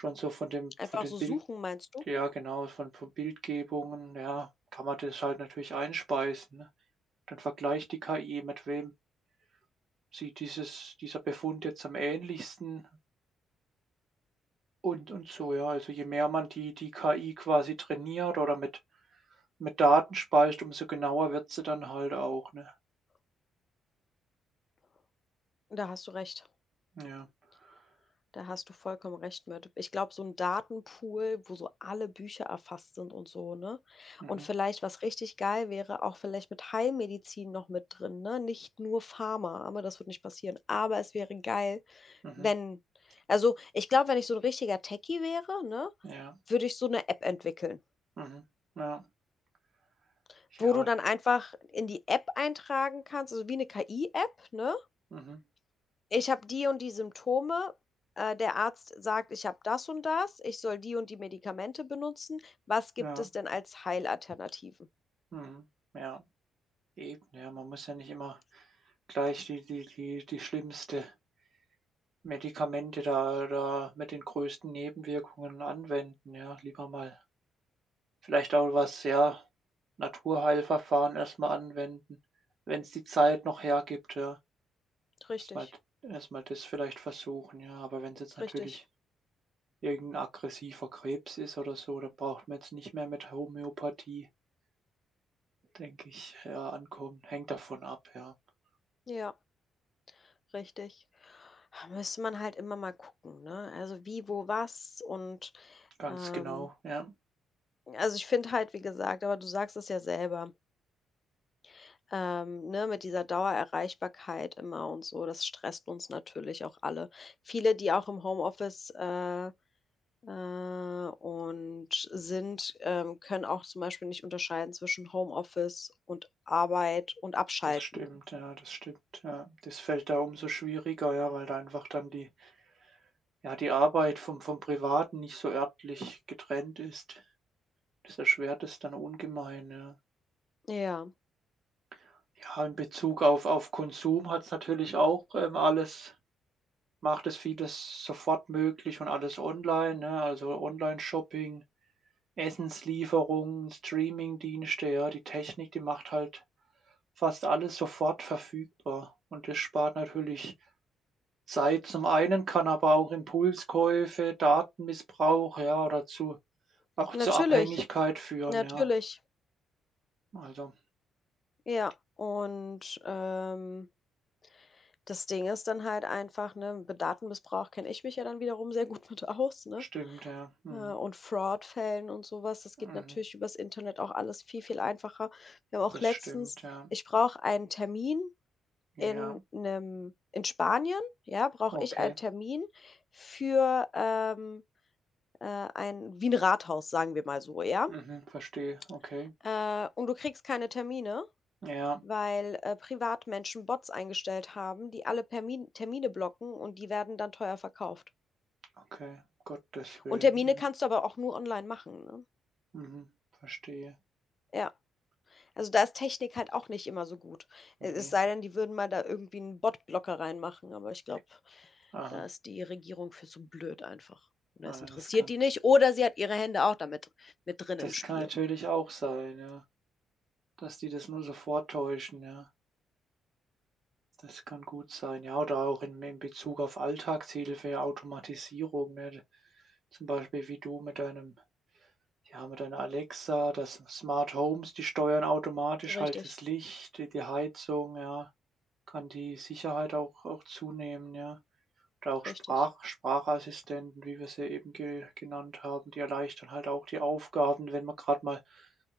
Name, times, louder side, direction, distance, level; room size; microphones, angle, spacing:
voice 1, 0.0-0.7 1.0-1.4 2.1-6.7 7.3-8.9 10.1-12.8 14.8-18.7 19.6-22.7 27.0-27.3 27.6-27.7 34.2-34.5 42.2-42.5 46.0-46.4 48.2-48.4 48.8-49.0 50.7-50.8 55.1-55.4 63.0-63.2 65.3-65.6 65.9-66.2 67.0-68.6 69.1-71.1 72.2-77.2 78.3-79.4 80.0-82.0 82.7-84.4 85.4-85.7 86.0-88.8 89.8-94.3 95.8-98.3 106.0-107.1 127.8-128.9 129.2-132.5 133.4-136.2 136.5-137.2 138.0-139.9 142.4-146.1 147.0-151.6 152.4-156.4 157.2-160.5 161.5-166.4 167.0-168.8 170.3-170.7 179.9-180.9 182.9-183.2 186.0-186.9 189.0-189.4 191.7-192.1 197.9-199.3 201.6-202.0 208.9-210.2 212.7-213.1 213.4-213.9 217.8-218.1 221.9-222.2 224.6-225.1 227.8-229.6 230.6-232.4 234.2-239.2 240.0-241.3 242.3-248.3 248.9-251.4 252.0-258.7, right 3 dB, 50° right, 0.8 m, -33 dB
voice 2, 0.8-2.0 25.7-26.4 28.3-42.8 43.3-45.9 46.5-47.8 50.3-54.8 56.1-57.7 58.2-64.7 85.2-85.7 88.4-88.8 99.1-99.3 100.5-101.0 101.2-105.8 106.1-106.7 107.9-110.5 111.6-119.5 120.2-126.2 126.5-127.8 140.7-141.1 167.1-167.7 168.5-169.2 171.7-173.9 175.1-179.8 180.7-186.6 186.9-188.3 189.0-194.6 195.4-197.9 199.4-201.3 202.0-208.0 209.9-212.2 214.5-214.7 215.3-221.2 221.5-221.7 222.1-224.1 224.6-228.3 245.9-246.3 252.3-252.4, left 5 dB, 40° left, 0.3 m, -33 dB
2.2 x 2.1 x 2.6 m
cardioid pair, 90°, 0 cm